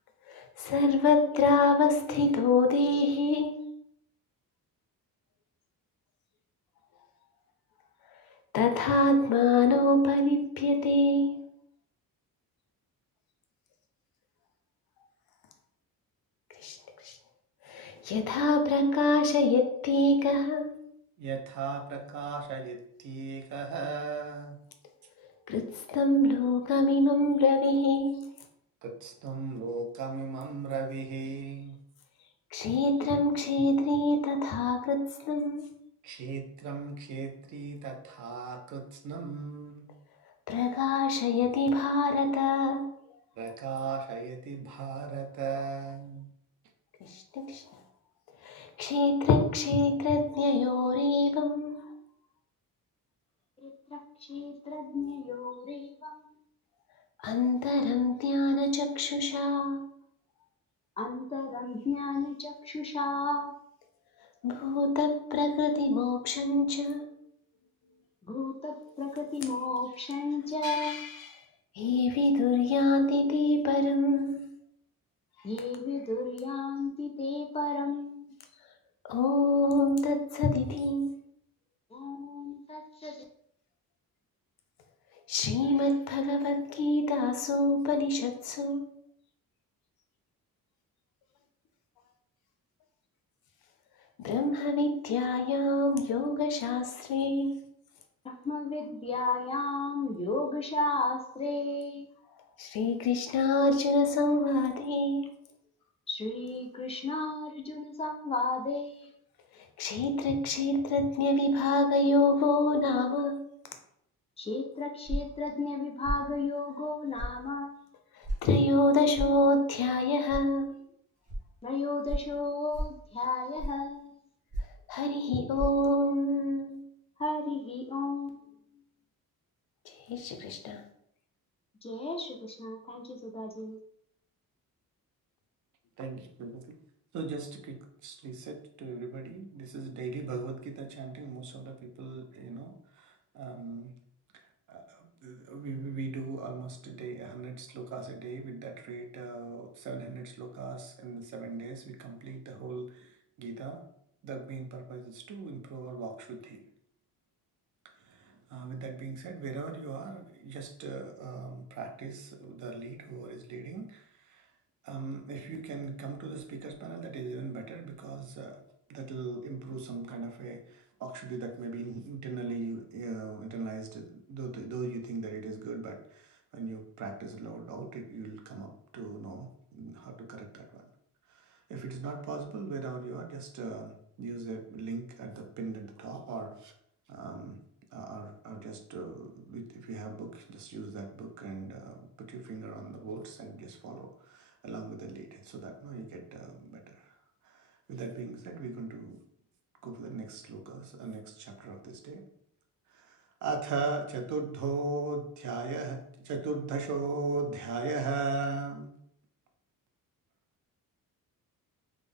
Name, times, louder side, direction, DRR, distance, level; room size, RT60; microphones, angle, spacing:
voice 1, 0.6-3.6 8.5-11.4 16.6-16.8 17.7-20.8 25.5-28.2 32.5-35.6 40.5-42.9 47.3-47.6 48.4-51.8 57.2-59.8 64.4-67.1 70.6-71.1 71.8-74.4 79.1-81.1 85.3-88.8 94.2-97.5 102.6-105.3 109.8-113.4 118.4-120.7 124.9-126.8 130.1-130.8, left 2 dB, 75° left, 6 dB, 0.6 m, -26 dB
voice 2, 21.2-24.6 28.8-31.8 36.0-39.9 43.4-46.3 136.0-136.6 137.1-143.9 144.7-153.1 153.4-153.8 154.2-156.6 158.0-164.5 164.8-168.6 168.9-180.9 181.7-186.7 187.1-187.6 187.9-197.1 197.4-199.2 199.8-202.2 202.9-209.0, right 4 dB, 55° right, 5 dB, 0.5 m, -38 dB
voice 3, 53.6-56.3 61.0-63.5 68.2-71.1 75.4-78.3 81.9-83.2 98.2-102.1 106.1-109.1 114.4-117.9 121.6-124.2 127.2-128.6 131.8-133.8, left 3 dB, 20° left, 2 dB, 0.3 m, -34 dB
sound 1, 115.1-115.4 116.0-116.3 117.2-117.3 118.2-118.4 119.1-119.4 120.3-120.4 121.3-121.4 122.1-122.3 122.7-123.0 123.6-123.8 124.5-124.8 125.5-125.7, right 1 dB, 20° right, 0.7 m, -32 dB
3.7 x 2.0 x 3.5 m, 0.71 s
cardioid pair, 165°, 37 cm